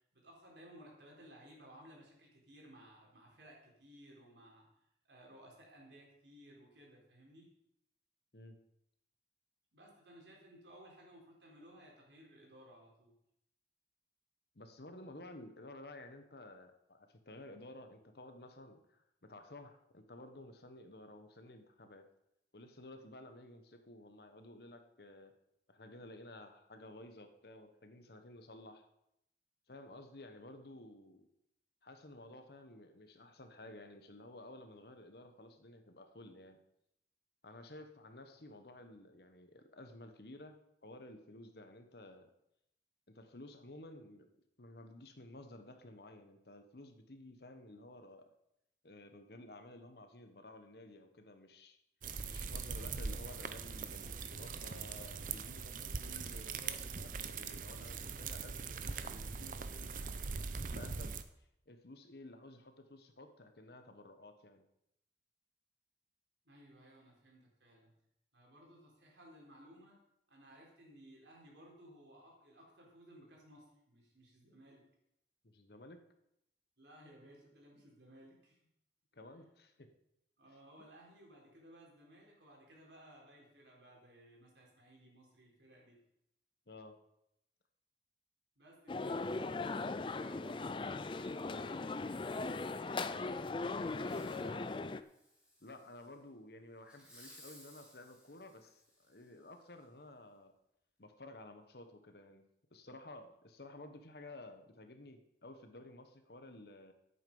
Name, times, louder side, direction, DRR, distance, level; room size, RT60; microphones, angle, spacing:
voice 1, 0.1-4.7 5.1-7.5 9.7-13.1 66.4-67.9 68.3-70.0 70.3-74.8 76.8-78.6 80.4-86.0 88.6-92.0, equal, 80° right, -2 dB, 4.0 m, -59 dB
voice 2, 14.5-22.0 22.5-25.3 25.7-28.9 29.7-31.3 31.8-36.6 37.4-42.3 43.1-44.3 44.6-48.3 48.8-51.8 52.2-60.2 60.7-64.6 75.4-76.0 79.1-79.9 86.7-87.0 93.7-94.7 95.6-100.5 101.0-106.9, left 1 dB, 65° left, 7 dB, 1.2 m, -53 dB
sound 1, 52.0-61.2, right 5 dB, 50° right, 0.6 m, -42 dB
sound 2, 88.9-95.0, left 3 dB, 30° left, 0.4 m, -39 dB
Fireworks, 93.9-94.5 95.0-96.1 96.9-99.2 99.8-99.9, equal, 5° right, 3.6 m, -60 dB
11.0 x 8.4 x 5.5 m, 0.81 s
head